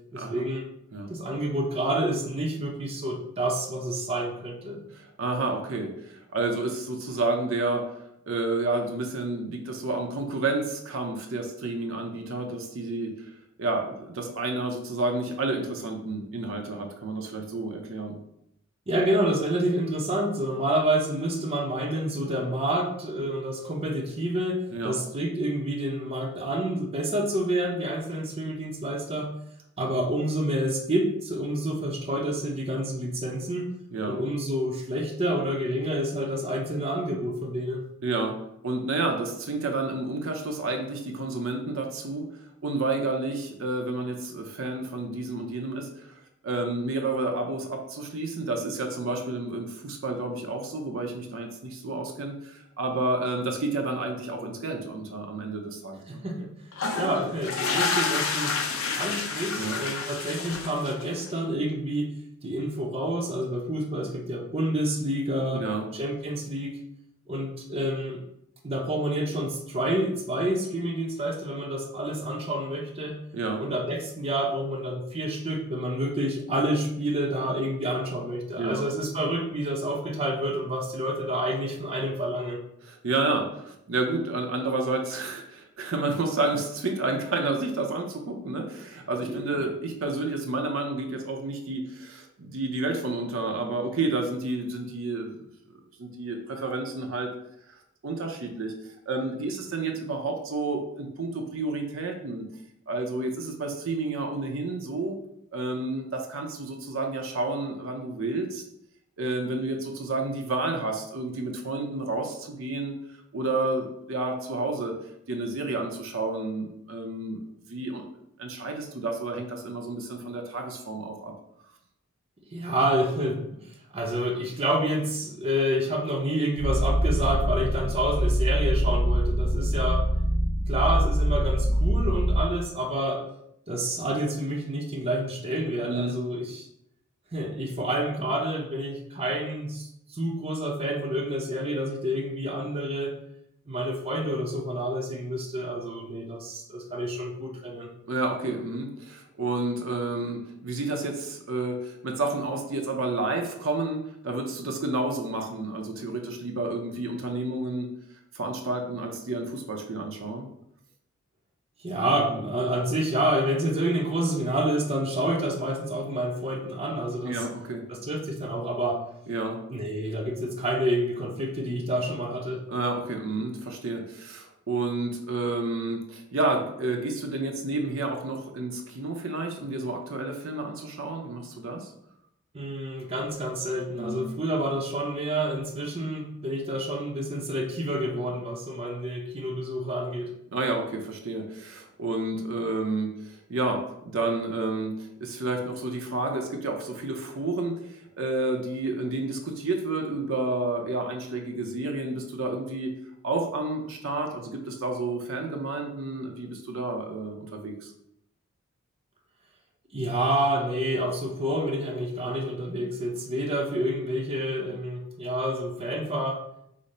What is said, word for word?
Deswegen, Ja. das Angebot grade ist nicht wirklich so das, was es sein könnte. Aha, okay. Also ist sozusagen der äh, ja, so 'n bisschen liegt das so am Konkurrenzkampf der Streaming-Anbieter, dass die ja, dass einer sozusagen nicht alle interessanten Inhalte hat. Kann man das vielleicht so erklären? Ja, genau, das ist relativ interessant. So normalerweise müsste man meinen, so der Markt, äh, das Kompetitive, Ja. das regt irgendwie den Markt an, besser zu werden, die einzelnen Streaming-Dienstleister. Aber umso mehr es gibt, umso verstreuter sind die ganzen Lizenzen und Ja. umso schlechter oder geringer ist halt das einzelne Angebot von denen. Ja, und na ja, das zwingt ja dann im Umkehrschluss eigentlich die Konsumenten dazu, unweigerlich, äh, wenn man jetzt Fan von diesem und jenem ist, ähm, mehrere Abos abzuschließen. Das ist ja zum Beispiel im im Fußball, glaube ich, auch so, wobei ich mich da jetzt nicht so auskenne. Aber, ähm, das geht ja dann eigentlich auch ins Geld unter am Ende des Tages, ne? Ja, okay, es ist lustig, dass du's ansprichst. Ja. Äh, tatsächlich kam da gestern irgendwie die Info raus, also bei Fußball, es gibt ja Bundesliga, Ja. Champions League und, ähm, da braucht man jetzt schon strei zwei Streaming-Dienstleister, wenn man das alles anschauen möchte. Ja. Und ab nächsten Jahr braucht man dann vier Stück, wenn man wirklich alle Spiele da irgendwie anschauen möchte. Also, Ja. es ist verrückt, wie das aufgeteilt wird und was die Leute da eigentlich von einem verlangen. Ja, ja. Ja gut, an andererseits kann man auch sagen, es zwingt einen keiner, sich das anzugucken, ne? Also, ich finde ich persönlich jetzt meiner Meinung geht jetzt auch nicht die die die Welt von unter, aber okay, da sind die sind die sind die Präferenzen halt unterschiedlich. Ähm, wie ist es denn jetzt überhaupt so in puncto Prioritäten? Also, jetzt ist es bei Streaming ja ohnehin so, ähm, das kannst du sozusagen ja schauen, wann du willst. Äh, wenn du jetzt sozusagen die Wahl hast, irgendwie mit Freunden rauszugehen oder, ja, zu Hause dir 'ne Serie anzuschauen, ähm, wie u entscheidest du das oder hängt das immer so 'n bisschen von der Tagesform auch ab? Ja, also, ich glaube jetzt äh, ich habe noch nie irgendwie was abgesagt, weil ich dann zu Hause 'ne Serie schauen wollte. Das ist ja klar, es ist immer ganz cool und alles, aber das hat jetzt für mich nicht den gleichen Stellenwert. Mhm. Also, ich ich vor allem grade bin ich kein z zu großer Fan von irgend 'ner Serie, dass ich da irgendwie andere meine Freunde oder so vernachlässigen müsste. Also, ne, das das kann ich schon gut trennen. Ja, okay, mhm. Und, ähm, wie sieht das jetzt, äh, mit Sachen aus, die jetzt aber live kommen? Da würdest du das genauso machen, also theoretisch lieber irgendwie Unternehmungen veranstalten, als dir ein Fußballspiel anschauen? Ja, a an sich ja. Wenn's jetzt irgend 'n großes Finale ist, dann schaue ich das meistens auch mit meinen Freunden an. Also, Ja, das okay. das trifft sich dann auch, aber Ja. ne, da gibt's jetzt keine irgendwie Konflikte, die ich da schon mal hatte. Ah, okay, mhm, verstehe. Und, ähm, ja, äh, gehst du denn jetzt nebenher auch noch ins Kino vielleicht, um dir so aktuelle Filme anzuschauen? Wie machst du das? Hm, ganz, ganz selten. Also, früher war das schon mehr. Inzwischen bin ich da schon 'n bisschen selektiver geworden, was so meine Kinobesuche angeht. Ah ja, okay, verstehe. Und, ähm, ja, dann, ähm, ist vielleicht noch so die Frage, es gibt ja auch so viele Foren, äh, die in denen diskutiert wird über, ja, einschlägige Serien. Bist du da irgendwie auch am Start? Also, gibt es da so Fangemeinden? Wie bist du da, äh, unterwegs? Ja, ne, auf so Foren bin ich eigentlich gar nicht unterwegs. Jetzt weder für irgendwelche, ähm, ja, so Fanver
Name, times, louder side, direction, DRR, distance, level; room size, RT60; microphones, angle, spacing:
voice 1, 0.1-0.6 1.1-4.8 18.9-29.3 29.8-33.7 34.1-37.8 56.1-56.5 56.9-58.6 58.9-62.1 62.4-65.6 65.9-66.8 67.3-68.2 68.6-73.2 73.6-82.6 89.2-89.7 122.5-123.6 123.9-130.0 130.7-133.2 133.7-136.7 137.3-143.1 143.7-147.9 161.8-167.4 167.9-169.0 169.7-172.6 182.5-190.3 209.9-216.4, right 1 dB, 30° right, 0 dB, 0.6 m, -28 dB
voice 2, 4.9-7.9 8.3-13.3 13.6-18.2 24.7-25.0 33.9-34.2 38.0-38.4 38.6-42.3 42.6-56.0 59.6-59.8 65.5-65.9 73.3-73.6 78.6-78.8 82.8-95.4 96.0-97.3 98.0-98.7 99.1-102.5 102.9-105.2 105.5-108.6 109.2-115.0 115.3-117.4 117.7-118.0 118.4-121.3 135.8-136.1 148.1-157.9 158.3-160.5 167.2-167.8 169.3-169.6 172.7-181.9 184.0-184.3 190.5-202.9 203.2-207.9, right 2 dB, 65° right, 3 dB, 0.6 m, -30 dB
sound 1, 56.7-61.3, left 4 dB, 70° left, 0.6 m, -29 dB
sound 2, 126.6-132.4, equal, 55° left, 1.0 m, -24 dB
5.1 x 2.1 x 4.1 m, 0.76 s
head